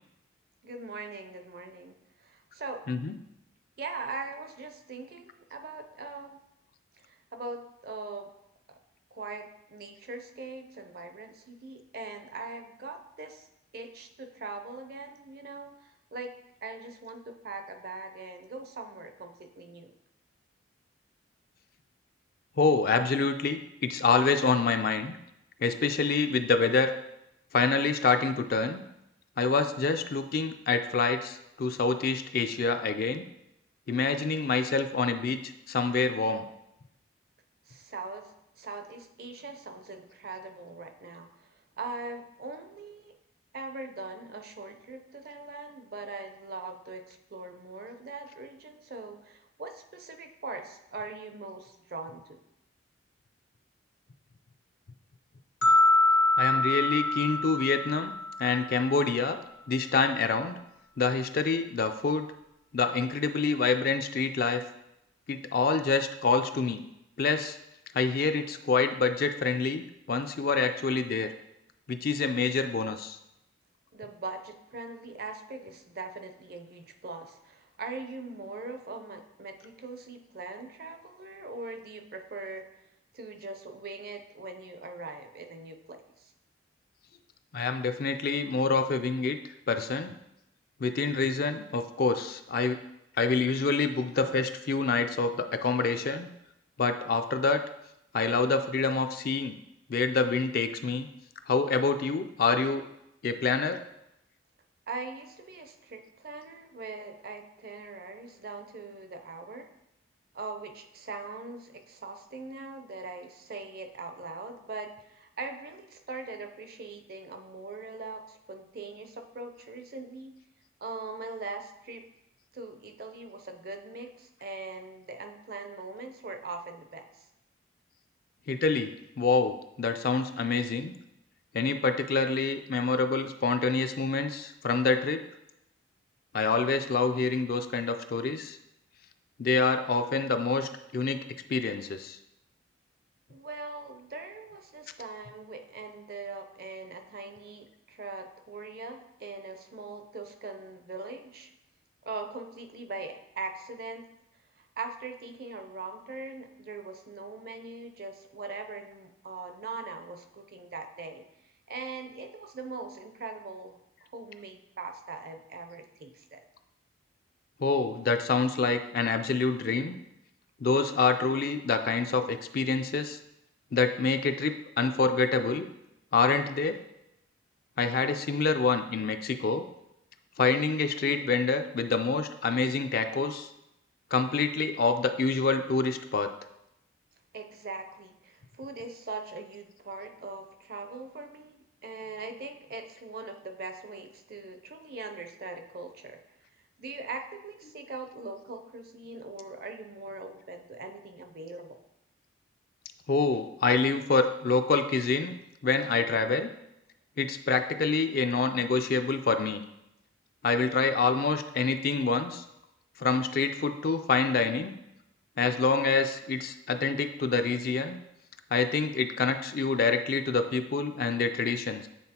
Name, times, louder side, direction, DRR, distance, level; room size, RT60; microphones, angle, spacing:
voice 1, 0.6-2.8 3.8-6.4 7.0-8.3 8.7-8.8 9.1-13.5 13.7-16.3 16.6-19.9 37.7-43.1 43.5-52.4 73.9-82.6 83.1-86.3 104.9-109.7 110.3-120.3 120.8-122.0 122.5-127.3 143.3-151.5 152.0-154.0 154.8-161.2 161.7-166.4 187.3-191.6 191.8-196.2 196.8-201.8, right 3 dB, 55° right, 6 dB, 0.6 m, -41 dB
voice 2, 22.6-25.1 25.6-26.9 27.5-28.8 29.4-33.3 33.9-35.4 35.7-36.4 56.4-58.1 58.4-59.4 59.7-60.5 61.0-62.3 62.7-64.6 65.3-66.8 67.2-67.6 67.9-69.8 70.1-71.3 71.9-73.2 87.5-89.4 89.7-90.1 90.8-92.8 93.2-96.3 96.8-97.6 98.1-99.6 99.9-101.1 101.5-102.8 103.2-103.8 128.5-130.9 131.5-135.2 136.3-138.6 139.4-141.2 141.5-142.2 167.6-170.0 170.6-173.2 173.7-175.7 176.1-176.8 177.8-179.6 180.4-183.5 184.1-186.3 203.1-205.3 205.6-206.5 207.2-209.6 210.4-212.4 213.0-214.7 215.4-218.0 218.5-221.9, left 4 dB, 55° left, 8 dB, 0.4 m, -26 dB
sound 1, 55.6-58.7, left 2 dB, 80° left, 1.0 m, -25 dB
8.7 x 3.8 x 2.8 m, 0.83 s
head